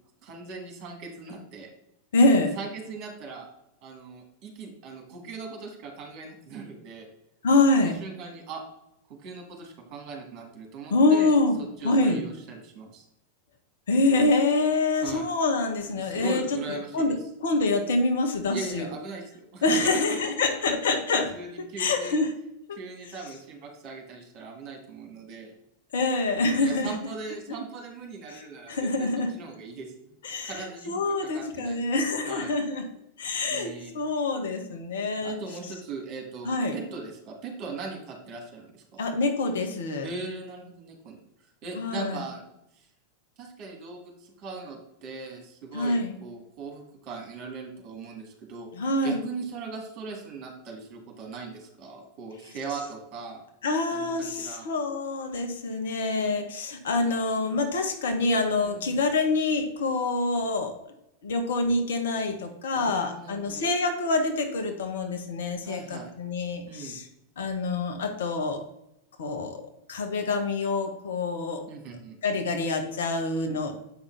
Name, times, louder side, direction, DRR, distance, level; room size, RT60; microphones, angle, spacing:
voice 1, 0.2-1.7 2.6-3.5 3.8-7.1 7.8-8.6 9.2-11.3 11.6-13.0 15.0-15.3 16.0-17.1 18.5-20.1 21.3-22.2 22.7-25.5 26.6-29.9 30.4-32.5 33.5-33.9 35.2-39.0 40.0-41.2 41.6-42.4 42.8-42.9 43.4-48.7 49.0-53.4 53.9-54.7 58.6-59.0 62.7-63.7 65.6-66.1 66.7-67.0 71.7-72.2, right 4 dB, 40° right, 2 dB, 2.0 m, -39 dB
voice 2, 2.1-2.5 7.4-8.0 10.9-11.6 11.8-12.2 13.9-16.6 16.9-17.2 17.4-18.9 19.6-21.3 21.8-22.3 22.7-22.8 25.9-26.9 28.3-28.4 28.7-29.3 30.2-30.5 30.9-32.8 33.2-35.4 36.4-36.7 39.0-40.1 41.8-42.2 45.7-46.2 48.7-49.2 53.6-60.9 61.2-67.1 67.4-68.6 69.2-69.6 69.9-71.6 72.2-73.7, left 2 dB, 60° left, 4 dB, 1.1 m, -26 dB
7.8 x 5.4 x 3.4 m, 0.81 s
figure-of-eight pair, 90°, 0 cm